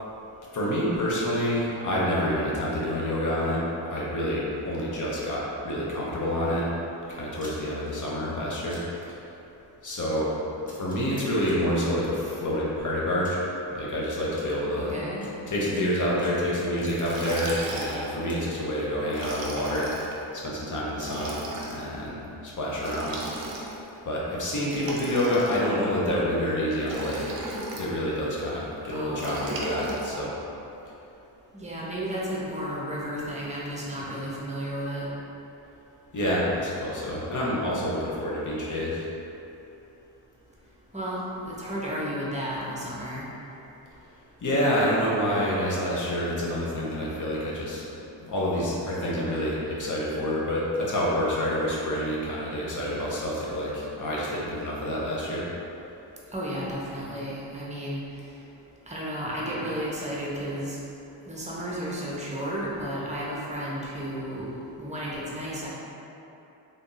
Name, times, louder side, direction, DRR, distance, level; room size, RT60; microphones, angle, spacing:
voice 1, 0.5-6.7 7.1-9.2 9.8-13.4 13.7-14.9 15.5-19.9 20.3-23.2 24.0-27.2 27.8-30.3 36.1-39.1 44.4-55.4, equal, 45° left, -5 dB, 1.0 m, -28 dB
sound 1, 7.4-7.6 8.7-8.8 10.1-10.2 10.7-11.6 12.6-12.7 13.2-13.5 14.4-14.5 15.2-15.3 15.7-17.0 17.3-17.5 17.7-18.4, equal, 20° left, 0.8 m, -49 dB
voice 2, 14.8-15.2 28.9-29.4 31.5-35.1 40.9-43.3 56.3-58.0 58.9-60.8 61.3-65.7, equal, 15° right, -6 dB, 0.9 m, -33 dB
Liquid, 16.8-18.2 19.1-20.1 20.9-21.9 22.8-23.9 24.6-25.8 26.8-27.9 29.2-30.2, right 2 dB, 55° right, 0.7 m, -36 dB
3.6 x 2.6 x 3.9 m, 2.9 s
cardioid pair, 95°, 43 cm